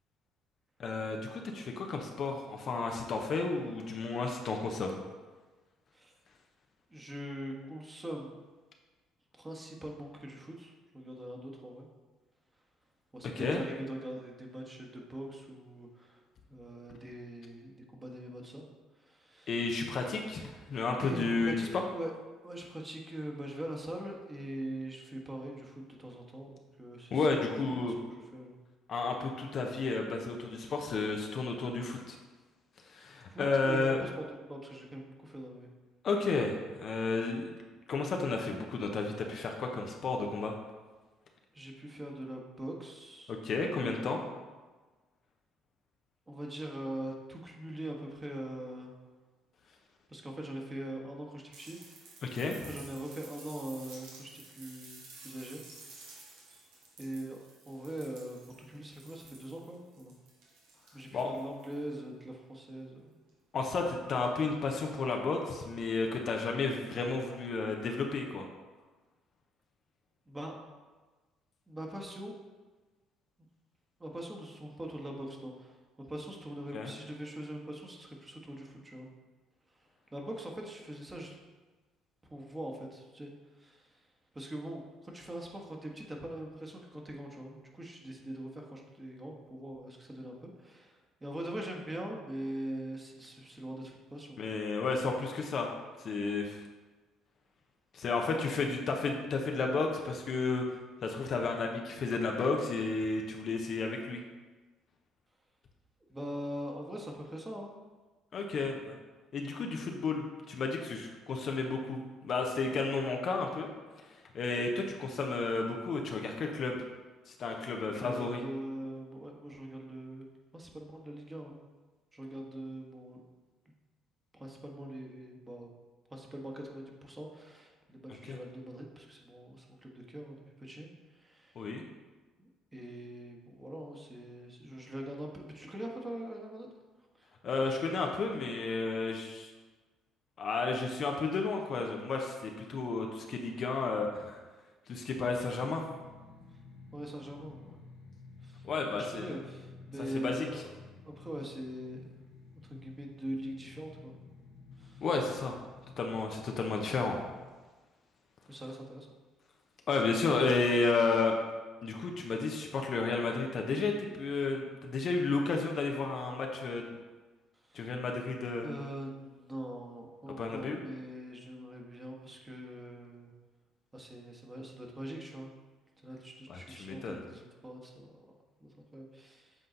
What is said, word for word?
Euh, du coup, toi, tu fais quoi comme sport? Enfin, si t'en fais ou du moins si t'en consommes? Je consomme principalement que du foot. Je regarde rien d'autre en vrai. Moi, ça Ok. m'est déjà arrivé de regarder des matchs de boxe ou euh, des, des combats d'M M A de ça. Et je pratique le- un peu Et du, du ouais, sport? ouais, je pratique, euh, bah, je vais à la salle et je fais pareil du foot de temps en temps. Donc euh, c'est Ouais, du coup, c'est- c'est ce que je fais. un, un peu toute ta vie euh, basée autour du sport se, se tourne autour du foot. Ouais, c'est pas évident, pas Euh, sport, parce que j'ai quand même beaucoup fait dans la vie. ok. Euh, comment ça, t'en as fait beaucoup dans ta vie? T'as pu faire quoi comme sport de combat? J'ai pu faire de la boxe, Ok, combien de temps? euh, on va dire euh, tout cumulé à peu près. euh, Parce qu'en fait, j'en ai fait euh, un an quand j'étais petit. Ok. Après, j'en ai refait un an euh, quand j'étais plus, plus âgé. Et en vrai, euh, pour tout cumuler, ça fait quoi? Ça fait deux ans, quoi. Voilà. J'ai pu faire de Bon, l'anglaise, de la française. en ça, t'as un peu une passion pour la boxe, mais euh, que t'as jamais vraiment voulu euh, développer, quoi. Bah, ma passion, ma passion ne se tourne pas autour de la boxe, non. Ma passion se tournerait, Ok. si je devais choisir une passion, ce serait plus autour du foot, tu vois. La boxe, en fait, je faisais ça juste pour voir, en fait. Tu sais. Parce que bon, quand tu fais un sport quand t'es petit, t'as pas la même pression que quand t'es grand, tu vois. Du coup, j'ai décidé de refaire quand j'étais grand pour voir euh, ce que ça donnait un peu. Et en vrai de vrai, j'aime bien, mais c'est c'est- c'est loin d'être une passion, quoi. Mais ouais, c'est en plus que ça. C'est, c'est en fait, tu fais du, t'as fait, t'as fait de la boxe parce que ça se trouve t'avais un ami qui faisait de la boxe et tu voulais essayer avec lui. Bah, en vrai, c'est à peu près ça, hein. Ok. Et du coup, du football, tu m'as dit que tu consommais beaucoup. Bah, c'est également mon cas un peu. Et toi, tu consommes euh, beaucoup. Tu regardes quel club? Si t'as un club euh, Je favori. regarde. Euh, bon, ouais, moi, je regarde le. Principalement de la Ligue un, hein. Je regarde, euh, bon, principalement les. Bah, principalement quatre-vingt-dix pour cent les matchs du Ok. Real de Madrid, parce que c'est mon, c'est mon club de cœur hein, depuis petit. Oui. Et bon, voilà, hein, c'est, c'est- je, je les regarde un peu. Mais tu le connais un peu, toi, le Real Madrid? Euh, je connais un peu, mais euh, je... Ah, je suis un peu de loin, quoi. Moi, c'est plutôt euh, tout ce qui est Ligue un, euh, tout ce qui est Paris Saint-Germain. Ouais, Saint-Germain, ouais. Ouais, Ouais, bah je c'est connais. ça c'est Mais basique. après, ouais, c'est entre guillemets deux ligues différentes, quoi. Ouais, c'est ça. Totalement, c'est totalement différent. Mais ça reste intéressant. Ouais, bien sûr. Et euh, du coup, tu m'as dit si tu supportes le Real Madrid. T'as déjà été, euh, t'as déjà eu l'occasion d'aller voir un match euh, du Real Madrid euh, Euh, non, au encore, Bernabéu? mais j'aimerais bien parce que euh, ah, c'est, c'est ma- ça doit être magique, tu vois. T'es là, tu, tu, Ouais, tu tu sens en fait les m'étonnes. ultras, ça, ça doit être incroyable.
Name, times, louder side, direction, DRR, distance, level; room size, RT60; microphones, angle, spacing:
voice 1, 0.8-5.0 13.4-13.6 19.5-21.8 27.1-28.0 28.9-32.2 32.9-34.0 36.0-37.5 37.9-40.5 43.3-44.2 52.2-52.7 61.1-61.3 63.5-68.5 76.7-76.9 94.4-95.7 96.0-96.6 97.9-104.2 108.3-109.0 109.3-113.7 114.3-116.8 117.3-118.4 128.3-128.4 131.6-131.8 137.4-139.5 140.4-144.4 144.9-145.8 148.6-149.4 150.0-150.6 155.0-155.6 156.0-157.2 159.9-161.4 161.8-166.9 167.7-168.8 170.4-170.8 176.5-177.2, left 4 dB, 55° left, 2 dB, 0.9 m, -32 dB
voice 2, 6.9-8.4 9.4-11.9 13.1-16.2 16.5-18.6 19.0-19.5 21.0-21.7 21.9-22.1 22.4-27.4 27.8-28.6 33.3-35.7 41.5-43.4 43.8-44.3 46.3-48.9 50.1-52.1 52.7-56.4 57.0-60.1 60.9-63.1 70.3-70.7 71.7-72.3 74.0-75.8 76.1-79.1 80.1-81.4 82.3-83.3 83.6-83.8 84.3-94.5 98.2-98.5 106.1-107.8 117.6-121.6 122.1-123.2 124.4-125.7 126.1-130.9 131.1-131.5 132.4-136.7 137.2-137.3 146.9-147.8 148.4-148.6 148.9-150.7 151.2-152.1 152.7-154.1 154.8-155.1 158.5-159.1 167.7-167.9 168.6-173.3 173.9-175.5 176.0-178.2 178.6-179.5, right 1 dB, 20° right, 0 dB, 1.5 m, -42 dB
sound 1, 51.5-61.9 63.3-63.4, right 3 dB, 80° right, 1.4 m, -53 dB
sound 2, 145.0-157.5, left 4 dB, 70° left, 1.2 m, -52 dB
7.9 x 3.9 x 3.9 m, 1.3 s
supercardioid pair, 65°, 0 cm